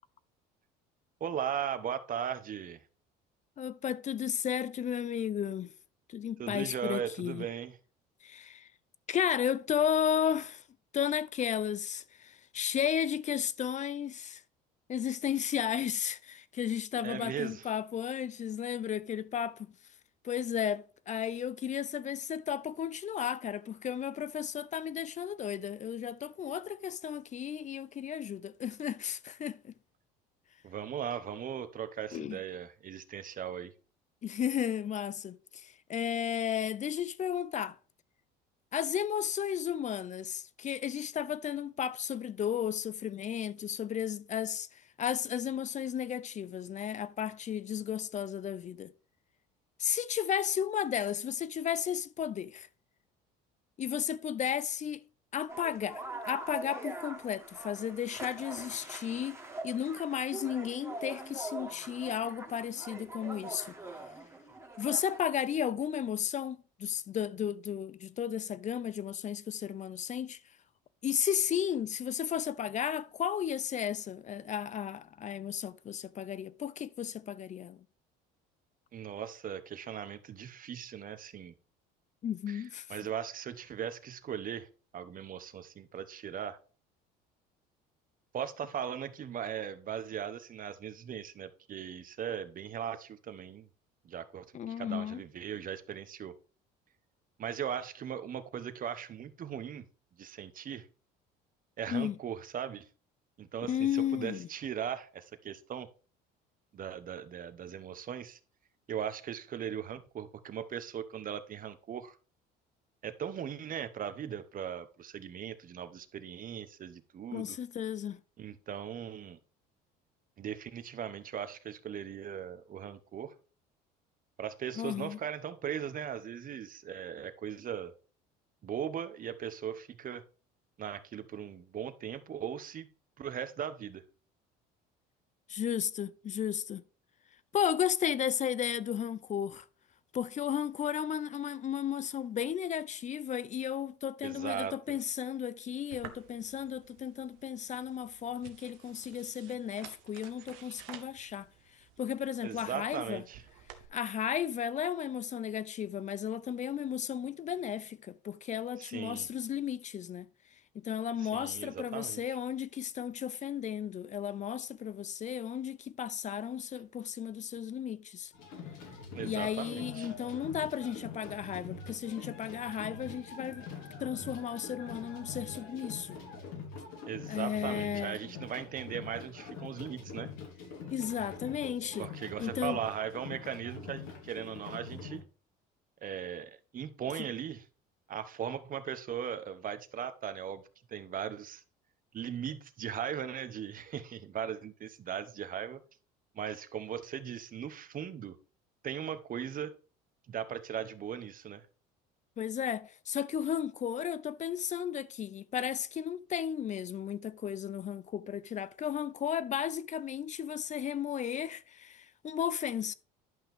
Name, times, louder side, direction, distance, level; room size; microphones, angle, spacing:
voice 1, 1.2-2.8 6.4-7.8 17.0-17.7 30.6-33.7 78.9-81.5 82.5-82.6 82.9-84.7 84.9-86.6 88.3-93.7 94.0-96.3 97.4-99.8 100.2-100.9 101.8-102.9 103.4-105.9 106.7-108.4 108.9-112.2 113.0-117.6 118.4-119.4 120.4-123.3 124.4-127.9 128.6-130.2 130.8-132.9 133.2-134.0 144.2-145.0 152.4-153.4 158.8-159.3 161.2-162.2 169.1-170.1 177.0-180.3 182.0-185.2 186.0-187.6 188.1-190.6 190.9-191.6 192.1-195.8 196.3-198.4 198.8-199.7 200.3-201.6, right 9 dB, 40° right, 1.0 m, -38 dB
voice 2, 3.6-5.7 6.1-7.5 8.2-8.7 9.1-10.6 10.9-14.4 14.9-19.7 20.2-29.7 32.1-32.4 34.2-37.8 38.7-48.9 49.8-52.7 53.8-55.0 55.3-59.4 59.6-63.8 64.8-70.4 71.0-77.8 82.2-83.0 94.5-95.2 101.9-102.2 103.7-104.5 117.3-118.2 124.8-125.2 135.5-136.8 137.5-139.7 140.1-153.2 153.9-160.3 160.7-168.3 169.2-173.7 174.0-176.2 177.3-178.2 180.9-182.1 182.4-182.8 202.4-212.9, left 9 dB, 35° left, 0.5 m, -34 dB
sound 1, 55.5-65.2, right 2 dB, 10° right, 1.7 m, -43 dB
sound 2, 145.9-153.9, right 11 dB, 80° right, 1.1 m, -53 dB
sound 3, 168.3-185.2, left 5 dB, 75° left, 3.3 m, -45 dB
11.0 x 5.6 x 3.6 m
supercardioid pair, 90°, 21 cm